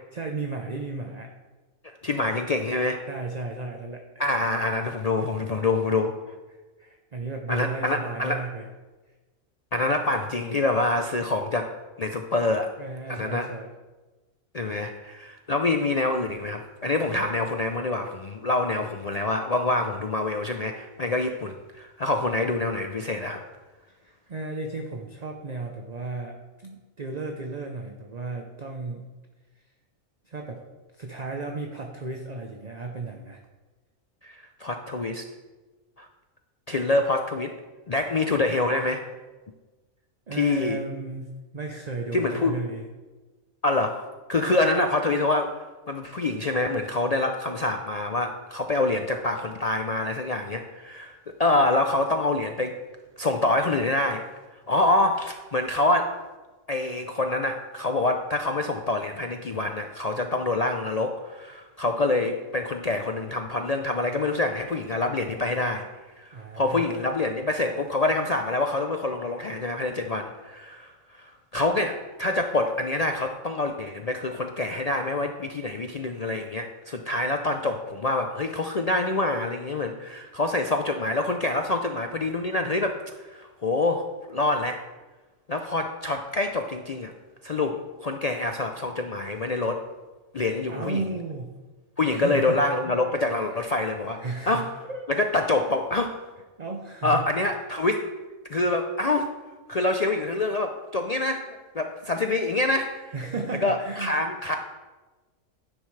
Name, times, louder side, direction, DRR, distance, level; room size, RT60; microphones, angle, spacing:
voice 1, 0.1-1.3 3.1-4.0 6.5-8.7 12.8-13.7 24.0-29.0 30.3-30.6 30.9-33.4 40.3-42.9 66.3-66.9 90.7-91.5 92.1-92.6 93.5-95.0 96.6-97.2 103.1-104.6, right 3 dB, 35° right, 2 dB, 0.7 m, -34 dB
voice 2, 2.0-3.0 4.2-6.2 7.5-8.4 9.7-11.7 12.0-12.7 13.1-13.5 14.5-23.4 34.2-35.2 36.0-36.1 36.7-37.5 37.9-39.0 40.3-40.8 42.1-42.7 43.6-44.0 44.3-45.5 45.9-52.8 53.2-54.3 54.7-56.2 56.7-65.9 66.2-70.9 71.2-84.8 85.5-87.1 87.4-89.8 90.3-91.0 92.0-94.2 94.5-94.7 95.1-96.2 97.0-98.1 98.5-99.3 99.7-103.1 103.6-104.6, left 2 dB, 60° left, 5 dB, 0.4 m, -26 dB
12.0 x 9.9 x 3.2 m, 1.2 s
omnidirectional pair, 1.4 m